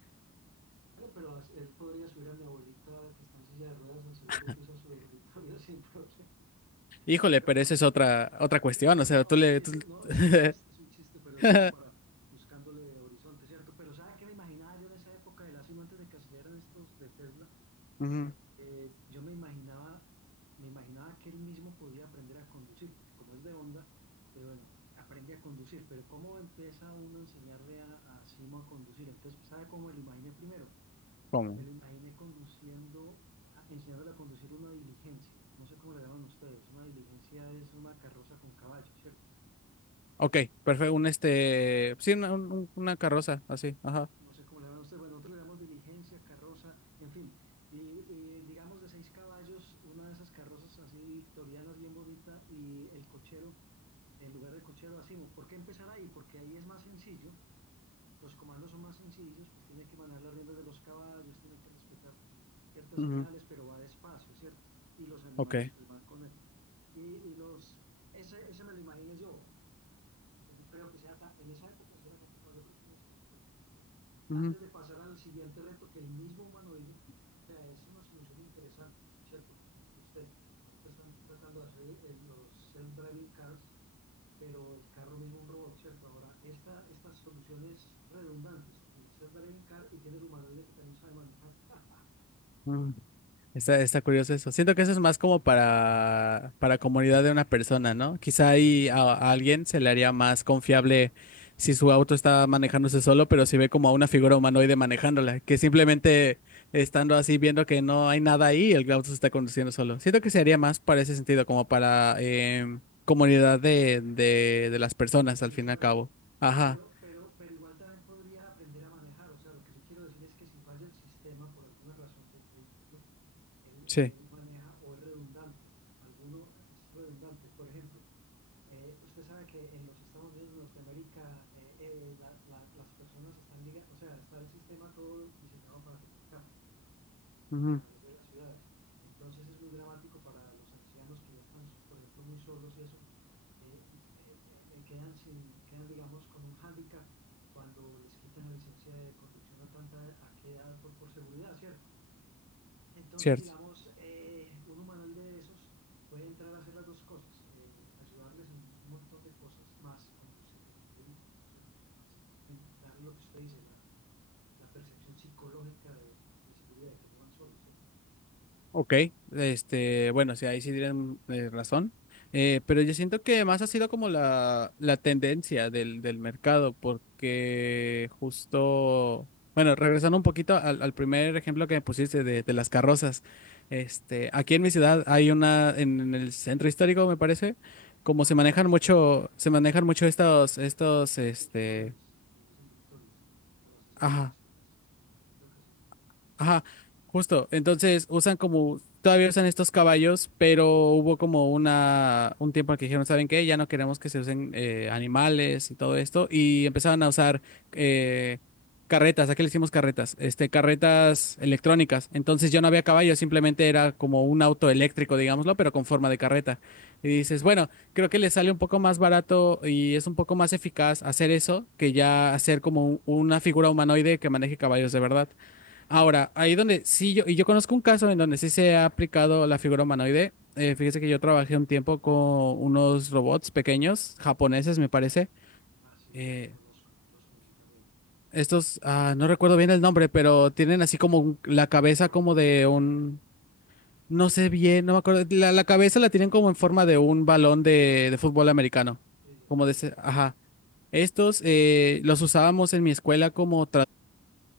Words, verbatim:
No, pero él podría subir a mi abuelita que está en silla de ruedas al segundo piso a su dormitorio sin problema. Híjole, pero esa es otra, otra cuestión. O sea, tú le... Sí, tú- no, no, es un chiste, es un chiste, pero es como para buscándole horizonte, ¿cierto? Pero ¿sabe qué me imaginaba yo en esa época del ASIM antes de que salieran estos de Tesla? Ujú. Eh, yo me imaginaba, me imaginaba que él mismo podía aprender a conducir, porque como es de Honda, eh, bueno, aprende a conducir, pero ¿cómo empieza uno a enseñarle a, a Simo a conducir? Entonces, ¿sabe cómo me lo imaginé primero? ¿Cómo? Me lo imaginé conduciendo, a- enseñándole a conducir una diligencia, no sé cómo le llaman ustedes, una diligencia es una carroza con caballos, ¿cierto? Ok, perfecto. Un este... Sí, una, un- una carroza, así. Ajá. No sé cómo le llaman ustedes, bueno, nosotros le llamamos diligencia, carroza, en fin, y, y digamos de seis caballos, una de esas carrozas así victorianas bien bonita y el cochero, en lugar de cochero así, ¿por qué empezar ahí? Porque ahí es más sencillo, los comandos son más sencillos, pues tiene que manejar las riendas de los caballos, tiene que respetar ciertas Ujú. señales, pero va despacio, ¿cierto? Y los Ok. animales pues van con él. Y, y los, ese, ese me lo imaginé yo, no creo que sea tan, en esa época sí era complicado, yo creo que en esa época Ujú. antes de pasar al siguiente reto que el mismo humanoide, o sea, es una solución interesante, ¿cierto? Usted, usted están tratando de hacer el- los self-driving cars, pero el carro mismo un robot, ¿cierto? Ahora, esta, esta solución es redundante, el self-driving car y tiene el humanoide que también sabe manejar. Mm. Está, está curioso eso. Siento que eso es más como para, para comunidad de una persona, ¿no? Quizá ahí a, a alguien se le haría más confiable si su auto está manejándose solo, pero si ve como a una figura humanoide manejándola, que simplemente estando así viendo que no hay nada ahí, el auto se está conduciendo solo. Siento que se haría más para ese sentido, como para em, comunidad de, de, de las personas, al fin y al Usuarios. cabo. Ajá. Pero, pero, pero igual también podría aprender a manejar. O sea, lo que yo quiero decir es que si falla el sistema por alguna razón, porque ¿no? él, Sí. él maneja o es redundante. Alguno es redundante. Por ejemplo, eh, usted sabe que en los Estados Unidos de Norteamérica eh, eh, la- la- las personas están ligadas, o sea, está el sistema todo diseñado para triplicar Ujú. alrededor de las ciudades. Entonces es muy dramático para los ancianos que ya están, por ejemplo, muy solos y eso, eh, eh, eh, quedan sin, quedan digamos con un hándicap cuando les quitan la licencia de conducción a tanta a qué edad por, por seguridad, ¿cierto? Entonces, Cierto. digamos, eh, un humanoide de esos puede entrar a hacer las dos cosas, eh, ayudarles en un montón de cosas más, conducir, conducir, conducir más, dar lo que usted dice, la, la percepción psicológica de, de seguridad, de que no van solos, ¿cierto? Ok, este, bueno, sí, ahí sí tienen eh, razón. Eh, pero yo siento que más ha sido como la, la tendencia del, del mercado, porque justo, bueno, regresando un poquito al, al primer ejemplo que me pusiste de, de las carrozas, este, aquí en mi ciudad hay una, en, en el centro histórico, me parece, como se manejan mucho, se manejan mucho estos, estos, este, Victorias, en el centro Victorias, carrozas ajá. clásicas, creo que sí. Ajá, justo. Entonces usan como, todavía usan estos caballos, pero hubo como una, un tiempo en que dijeron, ¿saben qué? Ya no queremos que se usen eh, animales y todo esto. Y empezaron a usar eh, carretas, aquí le hicimos carretas, este, carretas electrónicas. Entonces ya no había caballos, simplemente era como un auto eléctrico, digámoslo, pero con forma de carreta. Y dices, bueno, creo que le sale un poco más barato y es un poco más eficaz hacer eso que ya hacer como un- una figura humanoide que maneje caballos de verdad. Ahora, ahí donde sí yo, y yo conozco un caso en donde sí se ha aplicado la figura humanoide. Eh, fíjese que yo trabajé un tiempo con unos robots pequeños, japoneses me parece. Ah, sí, los Eh, conozco, los conocí también. estos, ah, no recuerdo bien el nombre, pero tienen así como un- la cabeza como de un, no sé bien, no me acuerdo. La, la cabeza la tienen como en forma de un balón de, de fútbol americano. Sí, ya Como sé de ese, cuáles son. ajá. Estos eh, los usábamos en mi escuela como traductores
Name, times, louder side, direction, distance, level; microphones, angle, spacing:
voice 1, 1.0-6.5 7.0-7.9 8.7-11.9 12.3-17.5 18.6-20.1 20.6-23.9 24.3-30.8 31.5-39.2 44.2-47.4 47.7-53.6 54.2-57.4 58.2-62.2 62.7-64.6 65.0-66.5 66.9-67.8 68.1-69.6 70.5-73.4 73.8-73.9 74.3-77.0 77.5-79.0 79.3-80.3 80.6-83.7 84.4-92.1 115.4-116.0 116.6-123.1 123.6-125.7 126.0-128.1 128.7-136.5 137.7-138.7 139.0-143.1 143.6-147.1 147.5-151.9 152.9-155.7 156.1-161.2 161.5-161.7 162.0-162.1 162.5-163.8 164.6-167.8 188.2-188.7 191.4-194.4 195.4-195.8 212.7-212.9 235.8-237.9 242.0-242.8 249.2-249.9, right 2 dB, 85° right, 5.0 m, -51 dB
voice 2, 7.1-9.8 10.1-10.5 11.4-11.7 18.0-18.3 31.3-31.6 40.2-44.1 63.0-63.2 65.5-65.7 74.3-74.5 92.7-92.9 93.7-106.3 106.7-112.8 113.1-116.1 116.4-116.8 123.9-124.1 137.5-137.8 153.3-153.4 168.7-171.9 172.3-179.3 179.6-183.2 183.7-187.7 188.1-191.9 194.0-194.3 196.4-196.7 197.1-208.4 208.9-217.7 218.0-225.3 225.9-230.3 230.6-235.3 236.1-236.5 238.3-243.2 244.1-249.0 249.5-250.3 250.9-253.8, left 4 dB, 35° left, 0.6 m, -23 dB
head